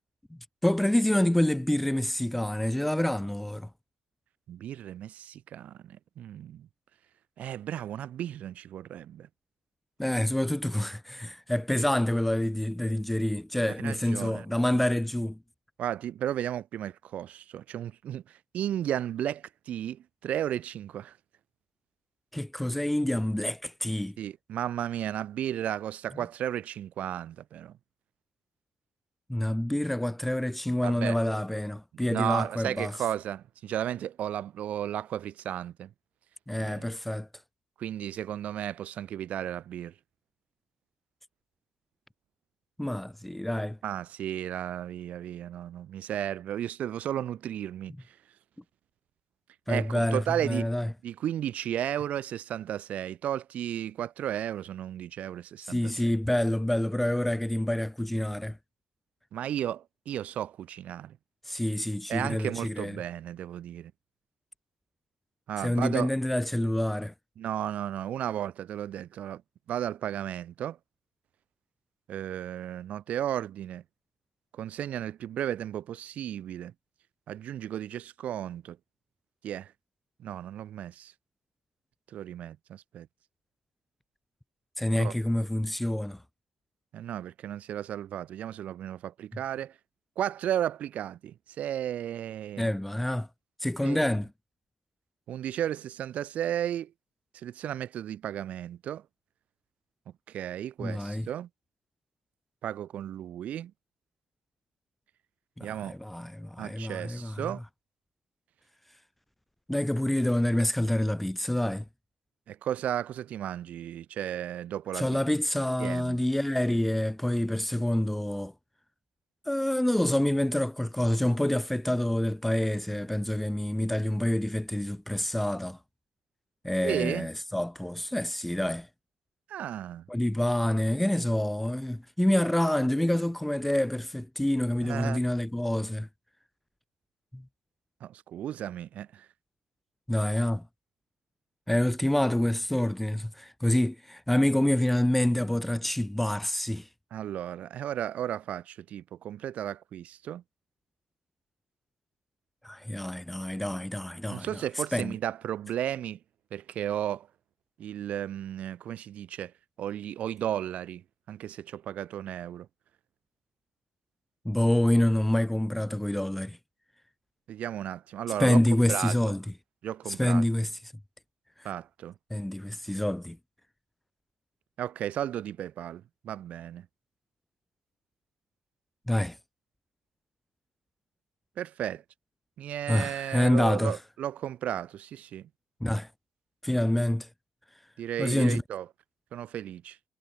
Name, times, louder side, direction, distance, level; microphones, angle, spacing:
voice 1, 0.6-3.7 10.0-15.4 22.3-24.1 29.3-32.9 36.5-37.3 42.8-43.8 49.7-50.9 55.6-58.6 61.5-63.0 65.6-67.1 84.8-86.2 92.6-93.3 93.6-94.3 100.8-101.3 105.6-107.5 109.7-111.8 114.9-118.5 119.5-125.8 126.6-128.9 130.1-136.1 137.3-137.4 140.1-140.6 141.7-146.9 152.6-154.6 154.9-155.1 164.4-166.6 168.4-169.4 170.1-170.7 171.6-171.7 172.3-173.4 179.1-179.4 182.9-184.0 185.8-186.1 186.6-187.3 188.2-188.6, left 1 dB, 5° left, 0.9 m, -27 dB
voice 2, 4.5-6.7 7.4-9.3 13.8-14.8 15.8-18.2 18.5-21.1 24.2-27.7 30.8-31.2 32.1-35.9 36.6-36.9 37.8-39.9 43.8-47.9 49.7-50.7 51.0-56.0 59.3-61.2 62.1-63.9 65.5-66.1 67.4-69.4 69.7-70.8 72.1-73.8 74.5-76.7 77.3-78.8 79.4-79.7 80.2-81.1 82.1-83.1 85.0-85.2 86.9-89.7 90.2-92.7 93.8-94.1 95.3-96.9 97.4-99.0 100.3-101.5 102.6-103.7 105.6-106.0 106.6-107.6 112.5-115.0 115.8-116.2 126.8-127.3 129.5-130.0 134.8-135.2 138.0-139.3 147.1-150.4 154.3-156.2 156.5-157.3 157.8-159.5 159.8-161.0 161.3-162.7 167.5-168.6 168.9-169.3 169.8-170.4 171.6-172.1 174.8-176.8 181.6-182.0 182.6-185.5 188.0-188.9 189.3-190.0, right 11 dB, 55° right, 4.1 m, -34 dB
cardioid pair, 125°, 3 cm